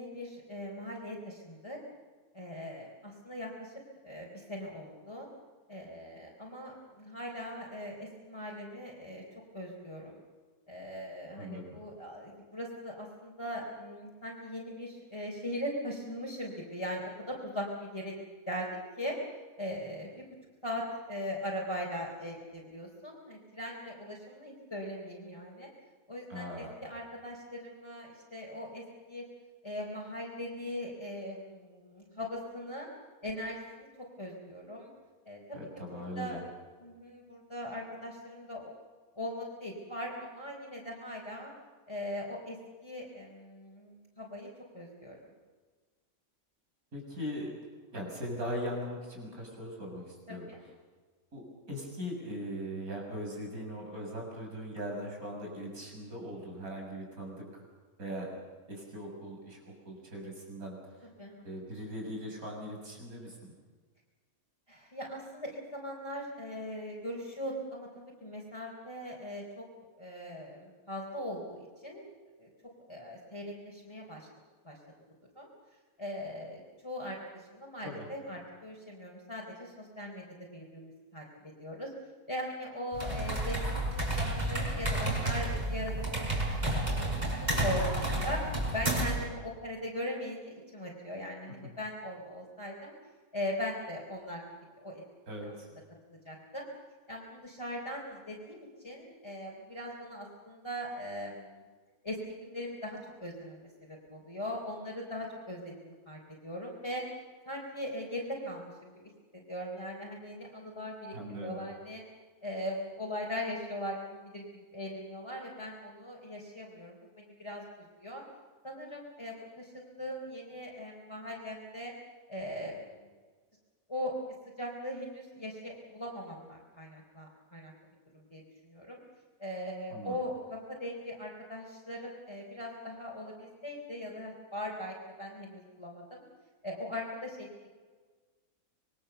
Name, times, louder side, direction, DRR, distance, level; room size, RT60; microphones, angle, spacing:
voice 1, 0.0-1.8 2.3-3.7 4.0-5.3 5.7-9.2 9.5-10.2 10.7-18.2 18.5-18.7 19.0-19.2 19.6-20.3 20.6-25.7 26.1-29.3 29.6-32.9 33.2-33.9 34.2-34.9 35.3-35.6 35.9-36.4 36.8-38.7 39.2-41.5 41.9-42.6 42.8-44.5 44.7-45.2 50.3-50.6 61.2-61.6 64.7-69.6 70.0-72.1 72.4-72.5 72.9-74.3 74.6-74.8 75.4-75.5 76.0-81.9 82.3-86.6 86.9-88.4 88.7-92.9 93.3-94.5 94.8-95.0 96.3-96.7 97.1-101.6 102.0-107.0 107.5-112.0 112.4-118.2 118.6-121.9 122.3-123.1 123.9-124.1 124.6-127.7 128.1-129.0 129.4-136.2 136.6-137.5, left 1 dB, 20° left, -3 dB, 3.8 m, -40 dB
voice 2, 11.4-11.8 26.3-26.7 35.5-36.4 46.9-47.5 47.9-50.5 51.3-57.7 58.0-61.1 61.4-63.5 77.8-78.1 95.3-95.7 111.1-111.6 129.9-130.2, equal, 80° right, 0 dB, 7.4 m, -40 dB
sound 1, 82.9-89.3, right 1 dB, 30° right, 5.6 m, -31 dB
26.0 x 22.5 x 6.9 m, 1.4 s
omnidirectional pair, 1.5 m